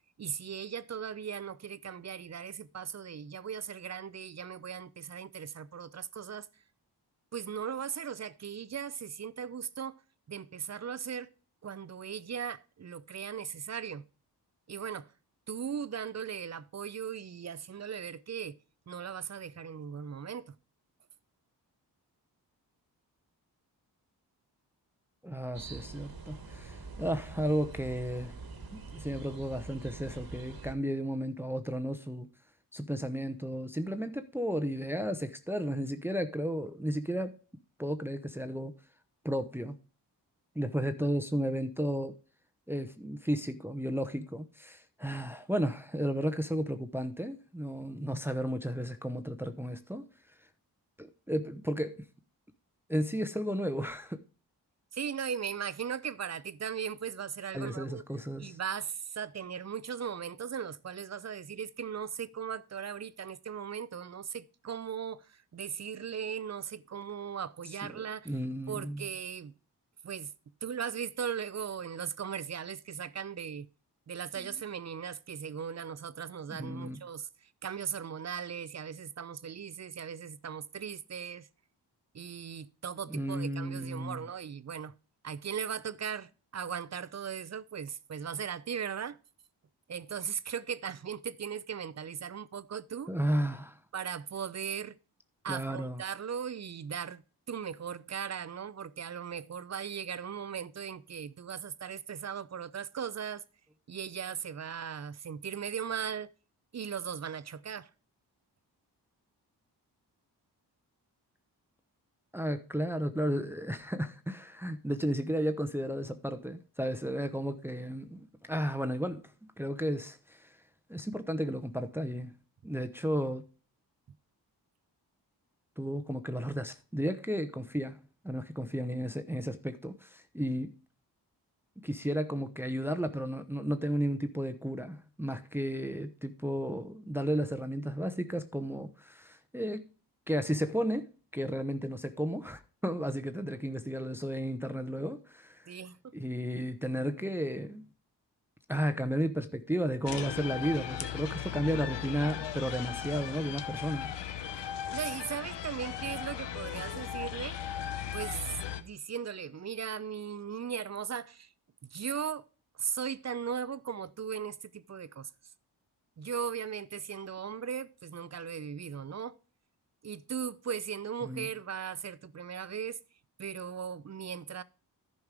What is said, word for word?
Y si ella todavía no quiere cambiar y dar ese paso de ya voy a ser grande, ya me voy a empezar a interesar por otras cosas, pues no lo va a hacer. O sea, que ella se sienta a gusto de empezarlo a hacer cuando ella lo crea necesario. Y bueno, tú dándole el apoyo y haciéndole ver que no la vas a dejar en ningún momento. Ah, sí, es cierto. Ah, algo que sí me preocupa bastante es eso, que cambie de un momento a otro, ¿no? Su, su pensamiento, simplemente por ideas externas, ni siquiera creo, ni siquiera puedo creer que sea algo propio. Después de todo es un evento eh, físico, biológico. Ah, Bueno, la verdad que es algo preocupante, no, no saber muchas veces cómo tratar con esto, eh, porque en sí es algo nuevo, Sí, no, y me imagino que para ti también pues va a ser algo analizar esas nuevo y cosas. vas a tener muchos momentos en los cuales vas a decir, es que no sé cómo actuar ahorita en este momento, no sé cómo decirle, no sé cómo Sí. apoyarla, Mm, porque pues tú lo has visto luego en los comerciales que sacan de, de las tallas femeninas que según a nosotras nos dan mm, muchos cambios hormonales y a veces estamos felices y a veces estamos tristes y todo tipo de cambios de humor, mm. ¿no? Y bueno, ¿a quién le va a tocar aguantar todo eso? Pues, pues va a ser a ti, ¿verdad? Entonces creo que también te tienes que mentalizar un poco tú Ah, para poder claro. afrontarlo y dar tu mejor cara, ¿no? Porque a lo mejor va a llegar un momento en que tú vas a estar estresado por otras cosas y ella se va a sentir medio mal y los dos van a chocar. Ah, claro, claro. De hecho, ni siquiera había considerado esa parte, ¿sabes? Era como que... Ah, bueno, igual, creo que es, es importante que lo comparta y de hecho tuvo como que el valor de hacer. Diría que confía, al menos que confían en ese, en ese aspecto y quisiera como que ayudarla, pero no, no, no tengo ningún tipo de cura, más que tipo darle las herramientas básicas como eh, que así se pone, que realmente no sé cómo, así que tendré que investigar eso en internet luego Sí. y tener que ah, cambiar mi perspectiva de cómo va a ser la vida, porque creo que esto cambia la rutina, pero demasiado, ¿no? De una persona. No, y sabes también qué es lo que podrías decirle, pues diciéndole, mira, mi niña hermosa, yo soy tan nuevo como tú en este tipo de cosas. Yo obviamente siendo hombre, pues nunca lo he vivido, ¿no? Y tú, pues siendo Mm, mujer, va a ser tu primera vez, pero mientras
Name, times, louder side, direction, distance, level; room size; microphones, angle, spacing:
voice 1, 0.2-6.5 7.3-10.0 10.3-11.3 11.6-14.1 14.7-15.1 15.5-18.6 18.9-20.6 54.9-58.0 58.4-68.3 68.7-69.5 70.0-70.3 70.6-73.7 74.1-81.5 82.1-84.9 85.2-89.2 89.9-93.1 93.9-95.0 95.4-97.2 97.5-103.4 103.9-106.3 106.7-107.9 145.7-146.1 154.9-157.6 158.1-161.5 161.9-162.5 162.8-165.3 166.2-169.4 170.0-173.0 173.4-174.6, right 7 dB, 40° right, 0.6 m, -38 dB
voice 2, 25.2-28.3 28.7-32.3 32.7-37.4 37.8-38.7 39.2-39.8 40.5-42.2 42.7-50.0 51.0-52.0 52.9-54.2 57.5-58.6 67.8-68.0 68.3-69.1 74.4-74.5 76.5-77.0 83.1-84.3 93.1-93.8 95.5-96.0 112.3-119.2 119.6-120.6 120.9-122.3 122.6-123.4 125.8-128.0 128.2-130.7 131.8-139.9 140.3-145.7 146.1-147.9 148.7-154.1 171.2-171.5, equal, 5° right, 0.9 m, -33 dB
sound 1, 25.5-30.7, right 4 dB, 60° right, 1.6 m, -45 dB
sound 2, 150.1-158.8, left 10 dB, 80° left, 0.9 m, -37 dB
11.0 x 5.4 x 4.8 m
cardioid pair, 55°, 41 cm